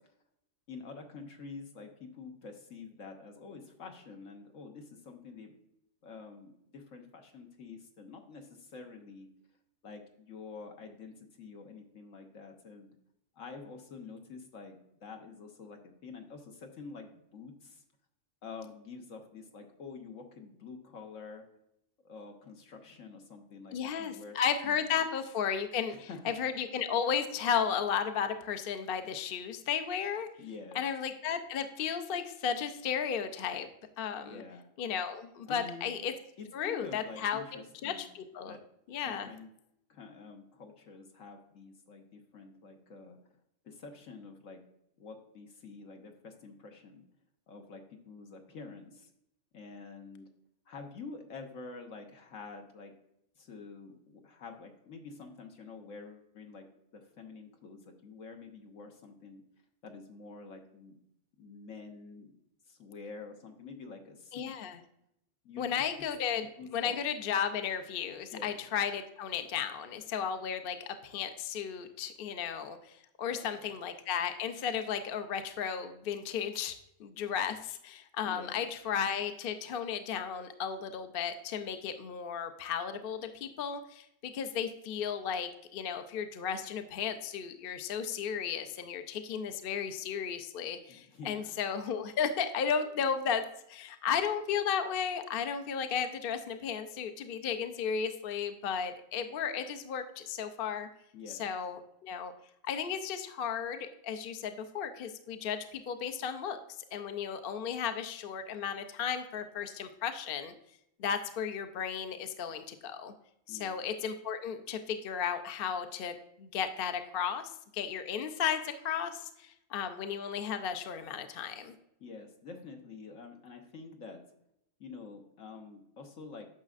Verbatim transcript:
in other countries, like people perceive that as, oh, it's fashion, and oh, this is something they um, different fashion taste, and not necessarily like your identity or anything like that. And I've also noticed like that is also like a thing, and also certain like boots um, gives off this like, oh, you work in blue collar uh, construction or something, like if you Yes, wear I've heard something. that before. You can I've heard you can always tell a lot about a person by the shoes they wear, and I'm Yes, like, that that feels like such a stereotype, um, yeah. you know, I but I mean, it's it's kind true, of that's like how people judge interesting people. that Yeah. different ki- um, cultures have these like different like uh, perception of like what they see, like their first impression of like people's appearance. And have you ever like had like to w- have like maybe sometimes you're not wearing like the feminine clothes that you wear, maybe you wear something that is more like m- men's wear or something, maybe like a suit. Yeah. When You've I go to experienced when I go that? to job interviews, I Yeah. try to tone it down. So I'll wear like a pantsuit, you know, or something like that instead of like a retro vintage dress. Um, I Yeah. try to tone it down a little bit to make it more palatable to people because they feel like, you know, if you're dressed in a pantsuit, you're so serious and you're taking this very seriously. And Yeah. so I don't know if that's I don't feel that way. I don't feel like I have to dress in a pantsuit to be taken seriously, but it work it has worked so far. Yes. So, no. I think it's just hard, as you said before, because we judge people based on looks. And when you only have a short amount of time for a first impression, that's where your brain is going to go. So Yeah. it's important to figure out how to get that across, get your insides across, um, when you only have that short amount of time. Yes, definitely. Um, and I think that, you know, um, also like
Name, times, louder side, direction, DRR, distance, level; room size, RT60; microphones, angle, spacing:
voice 1, 0.7-5.5 6.0-9.3 9.8-12.9 13.4-17.8 18.4-21.4 22.0-24.4 24.6-24.8 25.9-26.2 30.4-30.8 34.2-34.7 35.5-35.9 36.4-38.1 38.4-38.6 39.0-39.5 39.9-43.2 43.6-44.6 45.0-47.0 47.5-49.1 49.5-50.3 50.7-52.9 53.4-56.7 56.9-59.4 59.8-60.9 61.4-62.3 62.7-64.5 65.4-65.7 66.6-67.0 68.3-68.5 73.3-73.7 78.2-78.6 90.9-91.6 101.1-101.5 113.5-113.9 122.0-124.2 124.8-126.5, left 4 dB, 75° left, 3 dB, 1.4 m, -48 dB
voice 2, 23.7-30.3 30.7-33.7 34.0-34.4 34.8-36.1 36.5-38.6 38.9-39.3 64.3-64.8 65.6-66.5 66.7-76.7 77.0-100.9 101.3-102.3 102.6-106.6 106.9-110.5 111.0-113.1 113.5-121.7, left 7 dB, 55° left, 8 dB, 0.7 m, -34 dB
9.5 x 6.2 x 2.4 m, 0.77 s
omnidirectional pair, 1.3 m